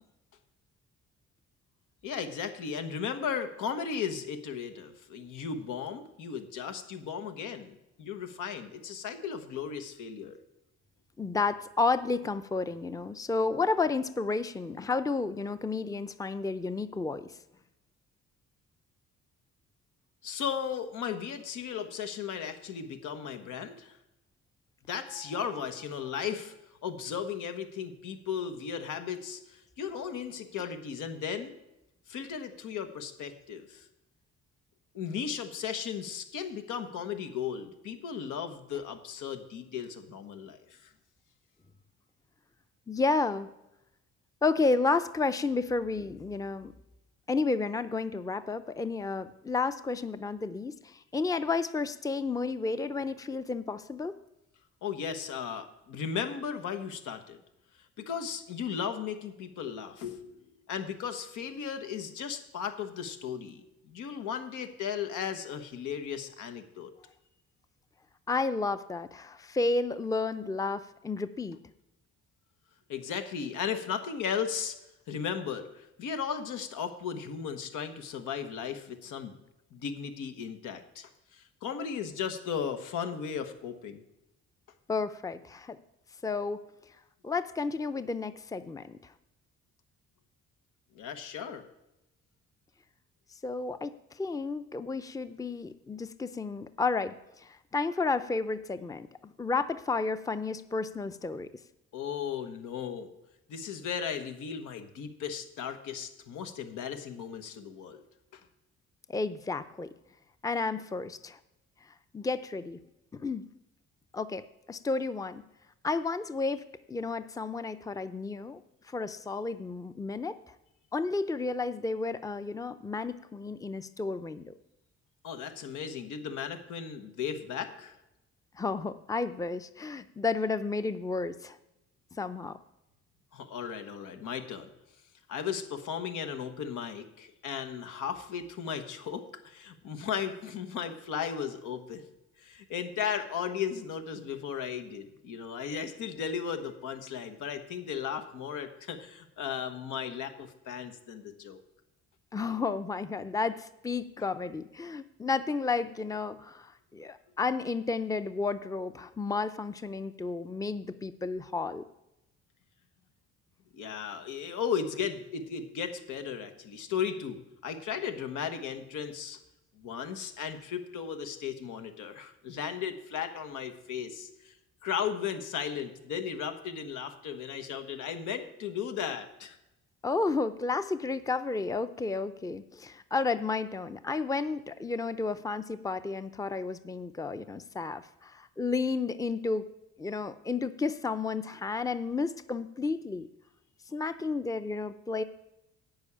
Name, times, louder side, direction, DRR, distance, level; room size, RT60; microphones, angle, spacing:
voice 1, 2.0-10.4 20.2-24.0 24.9-26.5 26.8-31.5 32.1-33.9 34.9-40.9 54.8-57.4 58.0-60.3 60.7-66.9 72.9-74.8 75.1-79.4 79.7-84.0 90.9-91.6 101.9-103.1 103.5-108.0 108.3-108.4 125.2-128.0 133.3-134.7 135.3-142.0 142.4-151.6 163.7-169.4 169.8-174.5 174.8-179.6, left 7 dB, 85° left, 8 dB, 1.3 m, -36 dB
voice 2, 11.2-17.3 42.9-43.5 44.4-46.7 47.3-54.1 68.3-71.6 84.9-85.8 86.2-86.6 87.2-89.0 93.4-101.5 109.1-109.9 110.4-111.4 112.1-112.8 113.1-113.4 114.1-115.4 115.8-116.6 116.9-118.6 118.9-120.4 120.9-124.5 128.6-131.6 132.2-132.6 152.3-161.8 180.0-189.6 190.0-193.3 193.9-195.2, left 4 dB, 10° left, 12 dB, 0.6 m, -32 dB
10.5 x 5.4 x 8.6 m, 0.90 s
cardioid pair, 90°, 30 cm